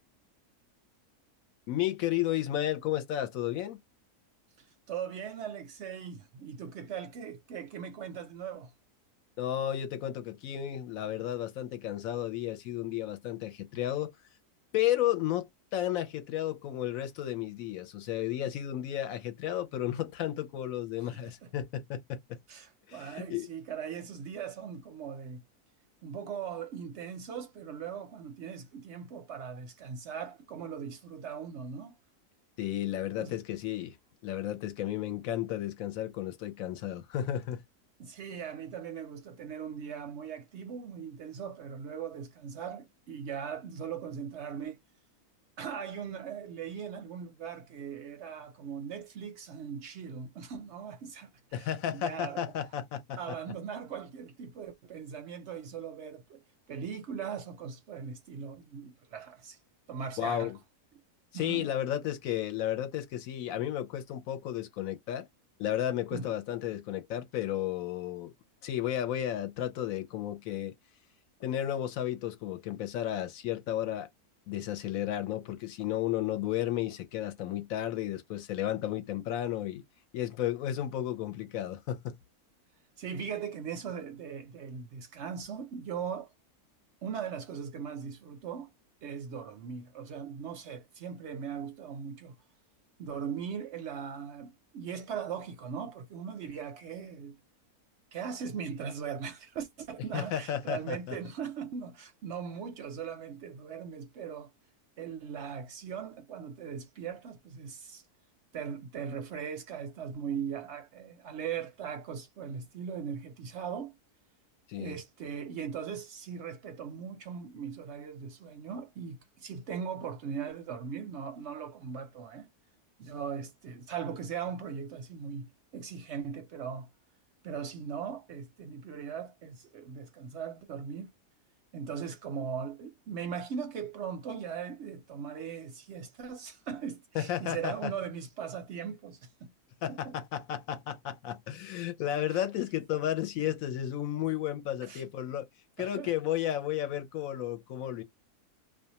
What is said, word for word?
Mi querido Ismael, ¿cómo estás? ¿Todo bien? Todo bien, Alexei. ¿Y tú qué tal? ¿Qué, qué, qué me cuentas de nuevo? No, yo te cuento que aquí, la verdad, bastante cansado día, ha sido un día bastante ajetreado, pero no tan ajetreado como el resto de mis días. O sea, hoy día ha sido un día ajetreado, pero no tanto como los demás. Ay, Y- sí, caray, esos días son como de un poco intensos, pero luego cuando tienes tiempo para descansar, cómo lo disfruta uno, ¿no? Sí, la verdad es que sí. La verdad es que a mí me encanta descansar cuando estoy cansado. Sí, a mí también me gusta tener un día muy activo, muy intenso, pero luego descansar y ya solo concentrarme. Hay un, eh, leí en algún lugar que era como Netflix and chill, ¿no? O sea, ya abandonar cualquier tipo de pensamiento y solo ver pe- películas o cosas por el estilo y relajarse, tomarse Wow. algo. Sí, Ujú, la verdad es que, la verdad es que sí, a mí me cuesta un poco desconectar, la verdad me cuesta ujú. bastante desconectar, pero sí, voy a, voy a, trato de como que tener nuevos hábitos, como que empezar a cierta hora desacelerar, ¿no? Porque si no, uno no duerme y se queda hasta muy tarde y después se levanta muy temprano y, y es, po- es un poco complicado. Sí, fíjate que en eso de- de- del descanso, yo, una de las cosas que más disfruto es dormir. O sea, no sé, siempre me ha gustado mucho dormir en la... Y es paradójico, ¿no? Porque uno diría que ¿qué haces mientras duermes? O sea, no, realmente no, no, no mucho, solamente duermes, pero en la acción, cuando te despiertas, pues es, te, te refresca, estás muy a- eh, alerta, cosas por el estilo, energetizado. Sí, Este, y entonces sí respeto mucho mis horarios de sueño y si tengo oportunidad de dormir, no, no lo combato, ¿eh? Yo, este, salvo que sea un proyecto así muy exigente, pero, pero si no, este, mi prioridad es eh, descansar, dormir. Entonces, como me imagino que pronto ya eh, tomaré siestas este, y será uno de mis pasatiempos. la verdad es que tomar siestas es un muy buen pasatiempo. Lo- creo que voy a, voy a ver cómo lo, cómo lo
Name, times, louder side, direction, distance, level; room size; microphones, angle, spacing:
voice 1, 1.7-3.8 9.4-14.1 14.7-22.4 22.9-23.5 32.6-34.0 34.2-37.6 51.5-53.4 60.2-60.6 61.3-65.3 65.6-68.3 68.6-70.7 71.4-74.1 74.5-79.8 80.1-82.2 100.1-101.2 114.7-115.0 137.1-137.9 139.8-145.5 145.8-148.0, left 12 dB, 70° left, 0.9 m, -33 dB
voice 2, 4.6-8.7 22.5-25.4 26.0-31.9 33.2-33.4 38.0-44.8 45.6-51.3 51.6-52.4 53.2-56.4 56.7-59.6 59.9-60.5 61.3-61.7 66.1-66.3 83.0-86.3 87.0-88.7 89.0-92.4 93.0-97.4 98.1-104.5 105.0-108.0 108.5-114.0 114.8-122.5 123.0-126.9 127.4-131.1 131.7-139.5 139.9-140.2 142.3-142.4 142.9-143.0 144.8-145.0 145.8-146.1, right 7 dB, 65° right, 0.7 m, -39 dB
2.5 x 2.2 x 2.8 m
omnidirectional pair, 1.6 m